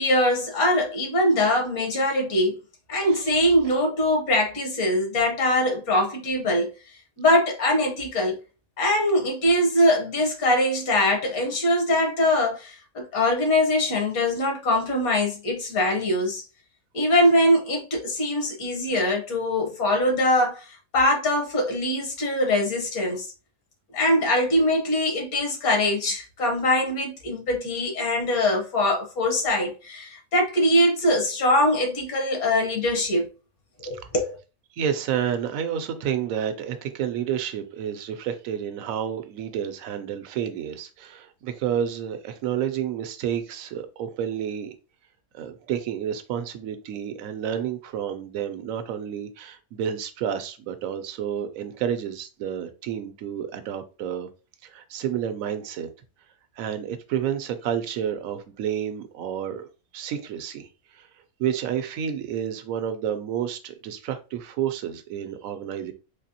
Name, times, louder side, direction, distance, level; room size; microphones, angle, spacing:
voice 1, 0.0-2.6 2.9-6.7 7.2-8.4 8.8-16.4 16.9-20.7 20.9-23.3 23.9-33.3 33.8-34.4, left 1 dB, 75° left, 1.6 m, -22 dB
voice 2, 3.0-3.3 34.7-44.7 45.3-54.3 54.6-55.9 56.6-61.1 61.4-65.9, right 9 dB, 70° right, 1.0 m, -30 dB
4.1 x 2.9 x 2.8 m
omnidirectional pair, 1.5 m